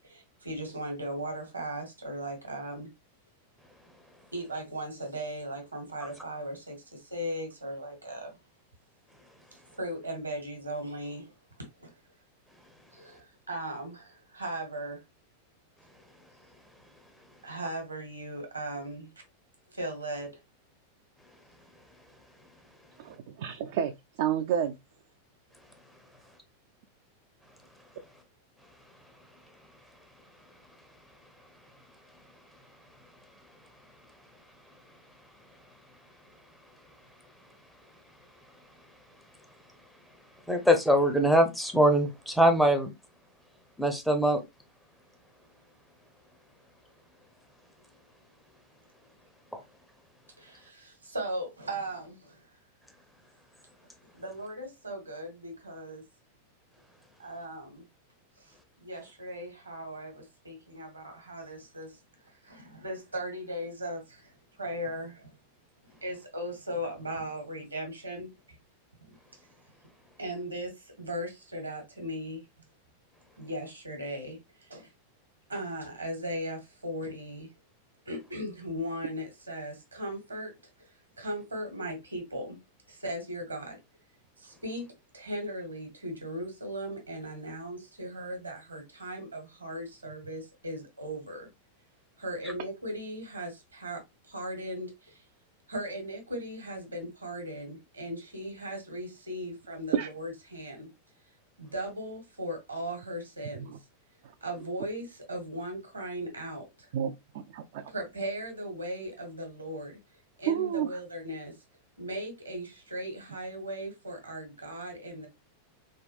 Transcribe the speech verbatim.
if you just want to do a water fast, or like um, eat like once a day, like from five to five or six to six, or like a fruit and veggies only. Um, however, however you um, feel led. Okay, sounds good. I think that's all we're going to have this morning. Time might have messed them up. So, um, the Lord is so good because um, yesterday how I was speaking about how this, this, this thirty days of prayer is also about redemption. And this verse stood out to me yesterday. Uh, Isaiah forty, one, it says, Comfort, comfort my people, says your God. Speak tenderly to Jerusalem and announce to her that her time of hard service is over. Her iniquity has pa- pardoned Her iniquity has been pardoned, and she has received from the Lord's hand double for all her sins. A voice of one crying out, prepare the way of the Lord in the wilderness. Make a straight highway for our God in the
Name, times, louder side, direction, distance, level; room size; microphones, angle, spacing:
voice 1, 0.0-2.9 4.3-8.4 9.5-11.3 11.6-11.9 12.9-15.0 17.4-19.1 19.7-20.3 50.4-52.5 54.1-56.0 57.2-57.8 58.4-62.0 62.2-65.3 65.8-68.6 69.0-69.2 70.2-72.5 73.4-74.9 75.5-77.5 78.0-80.5 80.8-82.6 82.9-83.8 84.4-84.9 85.1-91.5 92.2-95.2 95.7-100.9 101.6-103.7 104.4-106.9 107.9-110.0 110.4-111.5 112.0-115.3, right 1 dB, 80° right, 1.0 m, -38 dB
voice 2, 23.0-23.9 24.2-24.7 99.9-100.1 106.9-107.1 107.5-107.8 110.5-110.9, right 9 dB, 50° right, 0.3 m, -29 dB
voice 3, 40.5-42.9 43.8-44.4 49.5-49.6, equal, ahead, 0.6 m, -23 dB
3.5 x 2.3 x 2.3 m
figure-of-eight pair, 90°, 0 cm